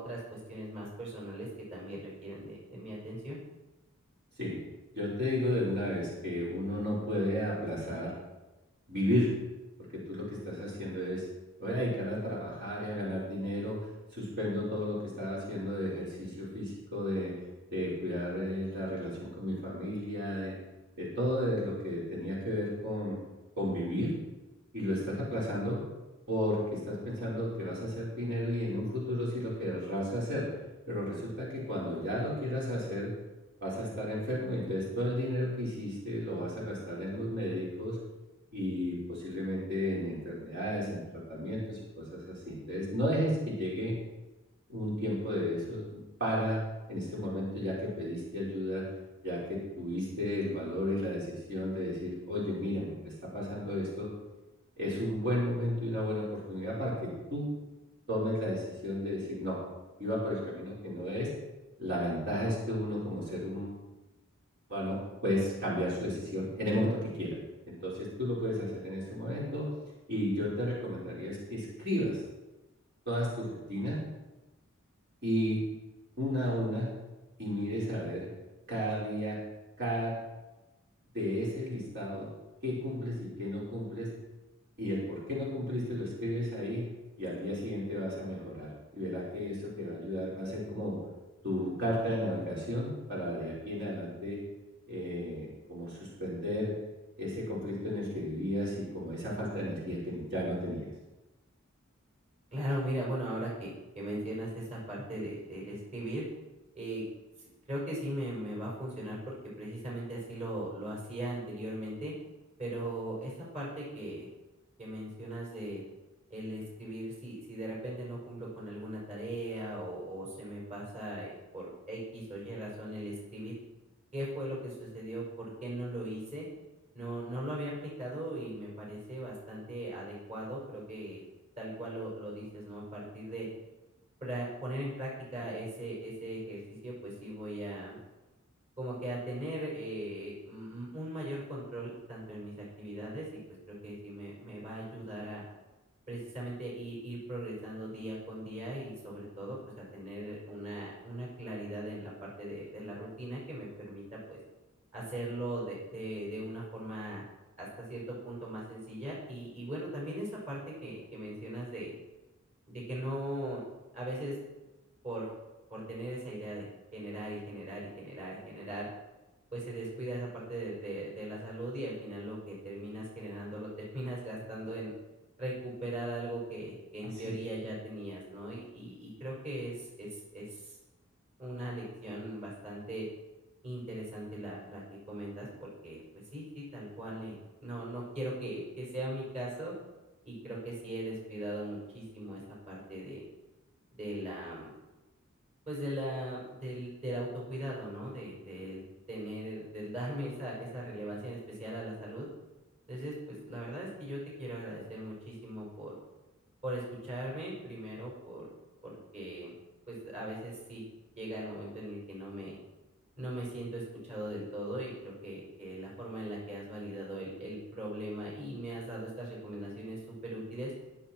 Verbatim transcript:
otras cuestiones más personales que también requieren de de mi atención. yo te digo de una vez que uno no puede aplazar vivir, porque tú lo que estás haciendo es, voy a dedicar a trabajar y a ganar dinero, suspendo todo lo que estaba haciendo de ejercicio físico, de, de cuidar eh, la relación con mi familia, de, de todo de lo que tenía que ver con, con vivir, y lo estás aplazando porque estás pensando que vas a hacer dinero y en un futuro sí lo querrás hacer, pero resulta que cuando ya lo quieras hacer, vas a estar enfermo, entonces todo el dinero que hiciste lo vas a gastar en los médicos y posiblemente en enfermedades, en tratamientos y cosas así. Entonces, no dejes que llegue un tiempo de eso. Para en este momento, ya que pediste ayuda, ya que tuviste el valor y la decisión de decir, oye, mira, me está pasando esto, es un buen momento y una buena oportunidad para que tú tomes la decisión de decir, no, iba por el camino que no es. La ventaja es que uno como ser humano puedes cambiar su decisión en el momento que quiera. Entonces tú lo puedes hacer en este momento y yo te recomendaría es que escribas todas tus rutinas y una a una y mires a ver cada día, cada de ese listado, qué cumples y qué no cumples y el por qué no cumpliste lo escribes ahí y al día siguiente vas a mejorar y verás que eso te va a ayudar a ser como tu carta de navegación para de aquí en adelante eh, como suspender ese conflicto en el que vivías y como esa falta de energía que ya no tenías. Claro, mira, bueno, ahora que que mencionas esa parte de del escribir, eh, s creo que sí me me va a funcionar porque precisamente así lo lo hacía anteriormente, pero esa parte que que mencionas de el escribir, si si de repente no cumplo con alguna tarea o o se me pasa, eh, por X o Y razón el escribir, ¿qué fue lo que sucedió? ¿Por qué no lo hice? No no lo había aplicado y me parece bastante adecuado. Creo que tal cual lo lo dices, ¿no? A partir de pra poner en práctica ese ese ejercicio, pues sí voy a como que a tener, eh, mm, un mayor control tanto en mis actividades y, pues, creo que sí me me va a ayudar a precisamente ir ir progresando día con día y, sobre todo, pues, a tener una una claridad en la parte de de la rutina que me permita, pues, hacerlo de de de una forma hasta cierto punto más sencilla. Y y bueno, también esa parte que que mencionas de de que no a veces por por tener esa idea de generar, y generar, y generar, y generar, pues se descuida esa parte de de de la salud y al final lo que terminas generando lo terminas gastando en recuperar algo que que en Así teoría ya tenías, ¿no? Y y y creo que es es es una lección bastante interesante la la que comentas porque, pues sí, sí, tal cual, eh, no no quiero que que sea mi caso y creo que sí he descuidado muchísimo esa parte de de la pues de la del del autocuidado, ¿no? De de tener de darme esa esa relevancia en especial a la salud. Entonces, pues, la verdad es que yo te quiero agradecer muchísimo por por escucharme, primero por porque, pues, a veces sí llega el momento en el que no me no me siento escuchado del todo y creo que que la forma en la que has validado el el problema y me has dado estas recomendaciones súper útiles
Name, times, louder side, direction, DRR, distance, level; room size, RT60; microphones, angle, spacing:
voice 1, 0.0-3.4 102.5-106.2 106.7-107.0 107.7-112.1 112.6-114.3 114.8-115.8 116.3-123.6 124.1-126.5 126.9-131.2 131.6-133.5 134.2-138.0 138.8-143.2 143.7-145.4 146.1-154.4 154.9-157.2 157.6-161.9 162.7-163.6 163.9-164.4 165.0-165.3 165.7-168.9 169.5-174.9 175.4-180.8 181.4-183.1 183.6-189.7 190.3-192.4 192.7-193.2 193.9-194.7 195.7-198.8 199.1-202.3 202.9-206.0 206.6-208.5 208.8-209.5 209.9-210.8 211.2-212.6 213.2-220.7, right 1 dB, 35° right, -4 dB, 5.5 m, -39 dB
voice 2, 4.9-8.1 8.9-9.3 10.1-11.2 11.6-13.8 14.1-17.3 17.7-20.6 21.0-23.2 23.6-24.1 24.7-25.8 26.3-30.5 30.9-33.1 33.6-38.0 38.5-43.9 44.7-48.8 49.2-54.1 54.8-57.5 58.1-59.6 60.0-61.3 61.8-63.8 64.7-67.4 67.6-69.7 70.1-72.2 73.0-74.0 75.2-75.6 76.2-76.9 77.4-78.3 78.7-79.4 79.8-80.1 81.1-82.3 82.6-84.1 84.8-86.8 87.2-91.0 91.4-94.4 94.9-96.7 97.2-100.9, equal, 55° right, -7 dB, 5.2 m, -33 dB
22.5 x 8.0 x 4.6 m, 1.1 s
head